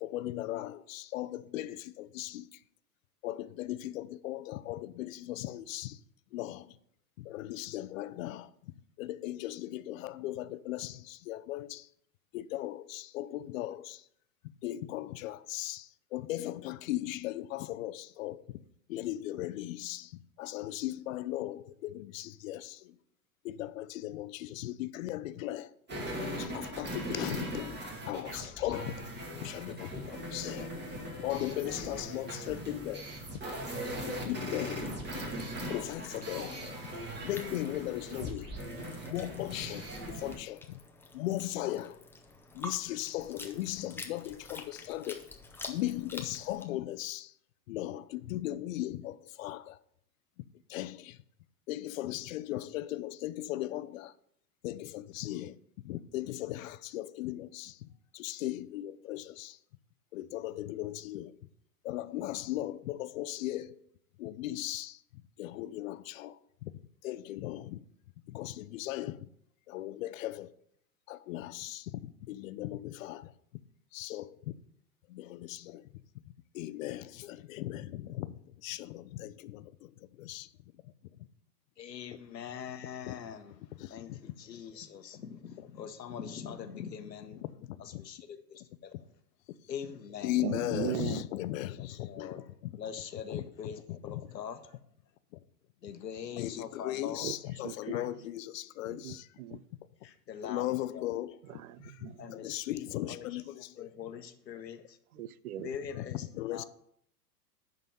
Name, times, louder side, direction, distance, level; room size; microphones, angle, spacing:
voice 1, 0.0-2.5 3.2-6.0 6.3-6.7 7.2-8.5 9.0-11.9 12.3-14.0 14.6-18.4 18.9-20.1 20.4-22.9 23.4-25.7 26.2-27.8 28.1-30.7 31.2-33.1 34.1-34.9 35.7-36.6 37.2-38.5 39.1-39.9 40.2-40.8 41.1-42.0 42.5-45.3 45.7-47.3 47.7-49.8 50.7-51.2 51.7-54.1 54.6-55.5 55.8-57.8 58.1-59.6 60.1-61.3 61.8-63.7 64.2-65.0 65.4-66.4 67.0-67.8 68.3-69.3 69.7-70.5 71.1-73.3 73.9-74.5 75.1-75.8 76.5-78.3 78.6-79.7 80.2-80.5 83.1-83.2 83.8-84.2 87.4-88.0 90.2-92.4 93.3-93.4 93.9-94.2 96.3-99.3 100.4-101.3 102.3-103.9 106.3-106.6, left 15 dB, 55° left, 0.6 m, -37 dB
sound 1, 25.9-40.4, right 1 dB, 20° right, 2.1 m, -39 dB
sound 2, 33.5-46.6, left 3 dB, 5° left, 0.6 m, -49 dB
voice 2, 81.8-83.6 83.9-87.4 87.8-88.9 89.7-90.4 91.8-92.5 92.8-94.8 95.8-98.1 100.0-101.1 102.1-105.0 105.6-106.6, left 7 dB, 85° left, 1.1 m, -43 dB
voice 3, 90.4-91.2 97.2-97.3 97.6-98.0 98.9-99.6 101.5-102.1 105.2-105.7, right 12 dB, 65° right, 0.5 m, -38 dB
10.5 x 4.0 x 5.5 m
hypercardioid pair, 105°, 49 cm